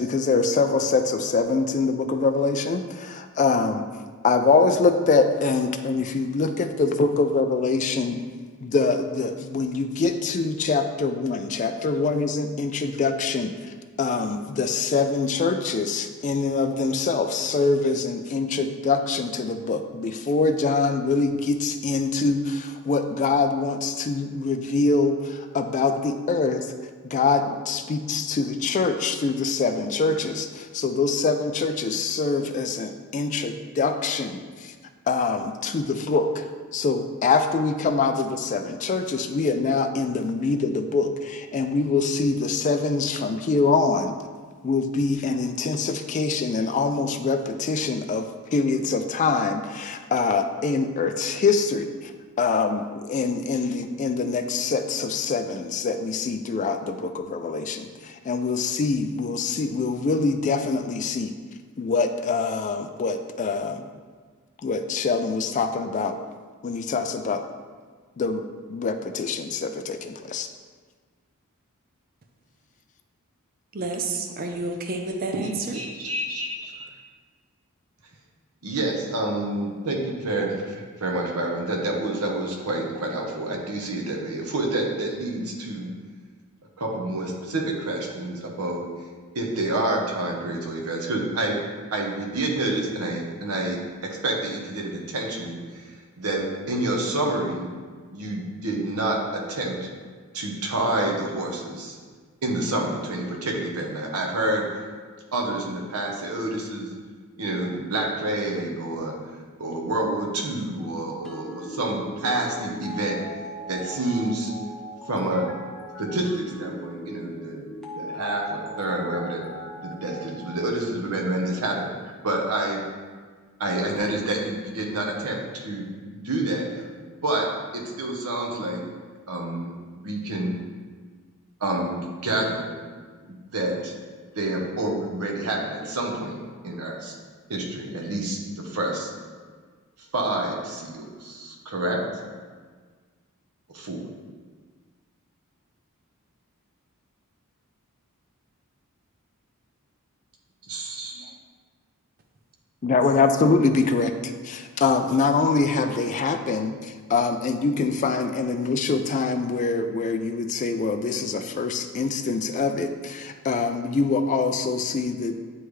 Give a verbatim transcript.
because there are several sets of sevens in the book of Revelation. Um, I've always looked at, and, and if you look at the book of Revelation, the, the when you get to chapter one, chapter one is an introduction. Um, the seven churches in and of themselves serve as an introduction to the book before John really gets into what God wants to reveal about the earth. God speaks to the church through the seven churches. So those seven churches serve as an introduction um, to the book. So after we come out of the seven churches, we are now in the meat of the book. And we will see the sevens from here on will be an intensification and almost repetition of periods of time uh, in Earth's history. Um, in in the, in the next sets of sevens that we see throughout the book of Revelation, and we'll see we'll see we'll really definitely see what uh, what uh, what Sheldon was talking about when he talks about the repetitions that are taking place. Les, are you okay with that answer? Yes, um, thank you very, very much, Byron. That that was that was quite quite helpful. I do see it that way. For that that leads to a couple more specific questions about if they are time periods or events. Because I I did notice, and I and I expect that you did it intentionally, that in your summary you did not attempt to tie the horses in the summary to any particular event. Now, I've heard others in the past say, "Oh, this is, you know, Black Plague or or World War Two or, or, or some past event that seems from a statistics standpoint, you know, the, the half or the third, whatever the, the death is, but this is when this happened." But I, I I noticed that you did not attempt to do that, but it still sounds like um, we can um, gather that they have already happened at some point in Earth's history, at least the first five seals, correct? Or four? That would absolutely be correct. Uh, not only have they happened, um, and you can find an initial time where, where you would say, well, this is a first instance of it. Um, you will also see that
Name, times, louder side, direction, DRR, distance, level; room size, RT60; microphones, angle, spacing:
voice 1, 0.0-3.9 4.2-8.2 8.6-13.5 14.0-26.7 27.0-34.4 35.1-36.5 36.7-44.1 44.6-52.1 52.4-61.3 61.8-63.9 64.6-66.2 66.6-67.4 68.2-68.4 68.7-70.5 152.8-154.1 154.4-165.4, left 4 dB, 35° left, 8 dB, 0.3 m, -24 dB
voice 2, 73.7-75.8, right 3 dB, 40° right, 3 dB, 0.6 m, -29 dB
voice 3, 75.7-76.9 78.6-85.9 86.8-88.9 89.3-91.6 91.9-97.7 98.1-99.9 100.3-102.0 102.4-104.6 105.3-106.9 107.4-109.1 109.6-113.2 113.7-114.5 115.1-115.5 116.0-117.7 118.0-119.5 119.8-121.9 122.2-122.8 123.6-125.9 126.1-127.5 127.7-128.8 129.3-129.7 129.9-130.6 131.6-132.7 133.2-133.9 134.3-136.4 136.6-137.1 137.5-139.1 140.1-142.0 143.7-144.0 150.7-151.3, right 1 dB, 85° right, 0 dB, 1.0 m, -28 dB
Nightime song, 111.2-120.6, equal, ahead, 0.7 m, -39 dB
9.4 x 3.3 x 3.2 m, 1.5 s
head